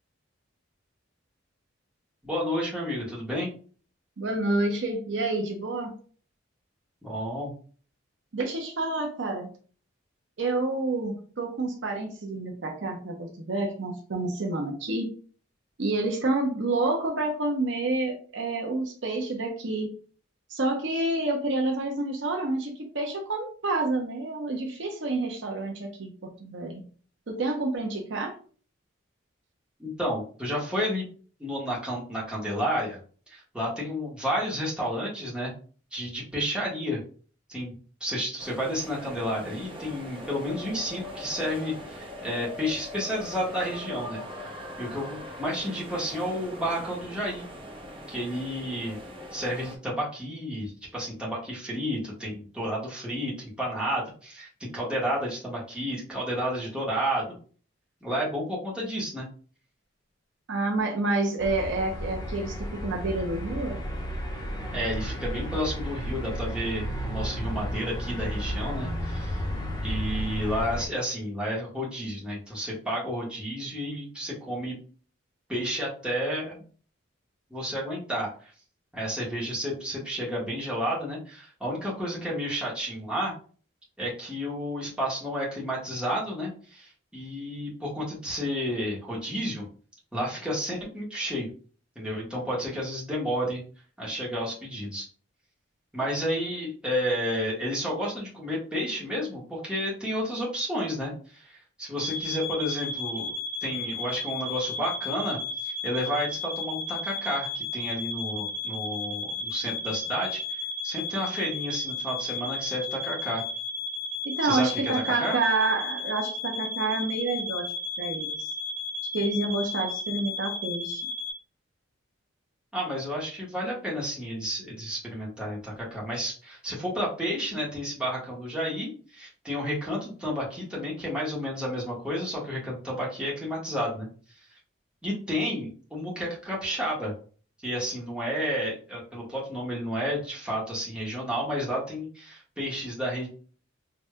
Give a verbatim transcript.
Boa noite, meu amigo, tudo bem? Boa noite. E aí, de boa? Bom, Deixa eu te falar, cara. Eu tô com os parentes vindo pra cá, pra Porto Velho, nós ficamos uma semana aqui, e eles estão loucos pra comer é, os peixes daqui. Só que eu queria levar eles no restaurante, que peixe eu como em casa, né? É difícil ir em restaurante aqui em Porto Velho. Tu tem algum pra indicar? então, tu já foi ali no- na, Can- na Candelária? Lá tem um- vários restaurantes, né, de, de peixaria. Tem, você, você vai descer na Candelária aí, tem pelo menos uns cinco que serve é, peixe especializado da região, né? E o que eu mais te indico assim é o Barracão do Jair, que ele serve tambaqui, tipo assim, tambaqui frito, tem dourado frito, empanado, tem caldeirada de tambaqui, caldeirada de dourado. Lá é bom por conta disso, né? Ah, mas, mas é, é, é aqueles que ficam na beira do rio? É, ele fica bem próximo do rio, dá pra ver o nosso Rio Madeira aqui da região, né? E lá é assim, lá é rodízio, né? Então você paga o rodízio e você come peixe até você aguentar. Aí a cerveja sempre, sempre chega bem gelada, né? A única coisa que é meio chatinho lá é que o espaço não é climatizado, né? E por conta de ser rodízio, lá fica sempre muito cheio, entendeu? Então pode ser que às vezes demore a chegar aos pedidos. Mas aí, é, eles só gostam de comer peixe mesmo porque tem outras opções, né? Se você quiser, por exemplo, tem, eu acho que é um negócio bacana é levar eles para tomar um tacacá que tem ali no, no, no centro da cidade. Sempre tem uma feirinha assim no final de semana que serve tacacá. Você Então, sabe o acho que que que é tacacá? tacacá, eu acho que tacacá é meio exótico para eles. Acho que eles iam gostar de experimentar peixe. Ah, mas eu acho que vale a pena sim eles, eles experimentarem o tacacá. Mas se for para peixe, né, tem esse barracão do Jair, tem o Recanto do Tambaqui também, que é mais ou menos a mesma coisa, só que o Recanto do Tambaqui é climatizado, né? E tem o Muqueca Capixaba, que assim não é, é, pelo próprio nome ele não é de fato assim regional, mas lá tem peixes da região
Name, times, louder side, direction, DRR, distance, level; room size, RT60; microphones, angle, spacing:
voice 1, 2.2-3.5 7.0-7.5 29.8-31.1 31.4-33.0 33.3-35.5 35.9-37.0 37.5-44.2 44.5-47.4 48.1-49.0 49.3-57.4 58.0-59.3 64.7-69.4 69.8-74.8 75.5-76.6 77.5-78.5 78.9-83.3 84.0-89.7 90.1-91.5 91.9-93.6 94.0-95.1 95.9-103.3 103.6-113.4 114.4-115.4 122.7-134.1 135.0-137.1 137.6-143.3, equal, 5° right, -6 dB, 1.2 m, -31 dB
voice 2, 4.2-5.9 8.3-9.5 10.4-15.1 15.8-19.9 20.5-26.1 26.4-26.8 27.3-28.3 60.5-63.8 114.2-117.7 118.0-118.5 119.1-121.1, right 2 dB, 65° right, 2 dB, 0.7 m, -28 dB
sound 1, 38.4-49.8, left 1 dB, 25° right, 0.6 m, -41 dB
sound 2, 61.4-70.9, equal, 20° left, 0.8 m, -33 dB
sound 3, 102.0-121.3, left 3 dB, 45° right, 1.0 m, -33 dB
4.7 x 2.6 x 2.2 m, 0.42 s
head